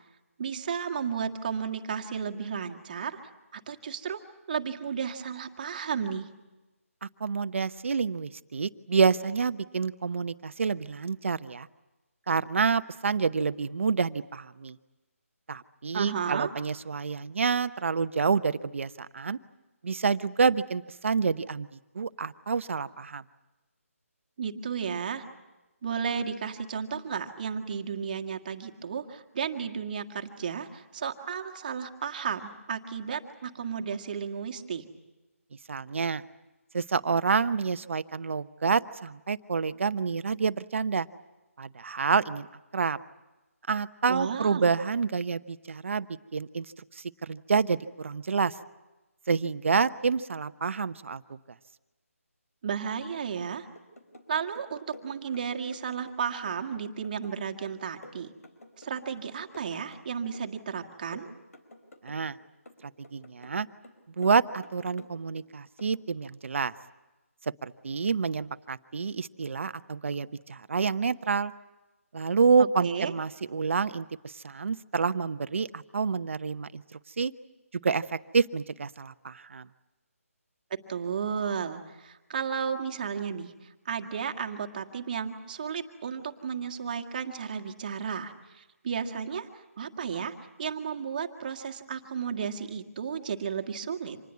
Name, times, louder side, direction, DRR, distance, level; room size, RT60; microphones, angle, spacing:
voice 1, 0.4-3.2 3.5-6.3 15.9-16.5 24.4-25.2 25.8-34.8 44.1-44.7 52.6-53.7 54.3-58.3 58.8-61.3 72.6-73.1 80.7-83.5 83.9-94.2, right 6 dB, 35° right, 5 dB, 1.8 m, -33 dB
voice 2, 7.2-11.7 12.3-14.8 15.5-19.4 19.8-21.7 21.9-23.2 35.7-36.2 36.7-41.1 41.6-42.5 42.7-43.0 43.7-46.7 47.2-48.5 49.3-51.4 62.0-62.4 63.0-63.7 64.2-66.7 67.6-71.5 72.1-74.1 74.4-76.8 77.2-77.3 77.8-78.0 78.3-79.7, right 5 dB, 55° right, 13 dB, 0.9 m, -28 dB
sound 1, 53.8-54.3 54.6-56.2 56.5-59.3 59.5-60.5 60.7-62.4 62.7-63.6 63.8-65.5 65.8-66.0, left 1 dB, 75° left, 4.2 m, -51 dB
26.5 x 20.0 x 9.6 m, 1.1 s
figure-of-eight pair, 165°, 8 cm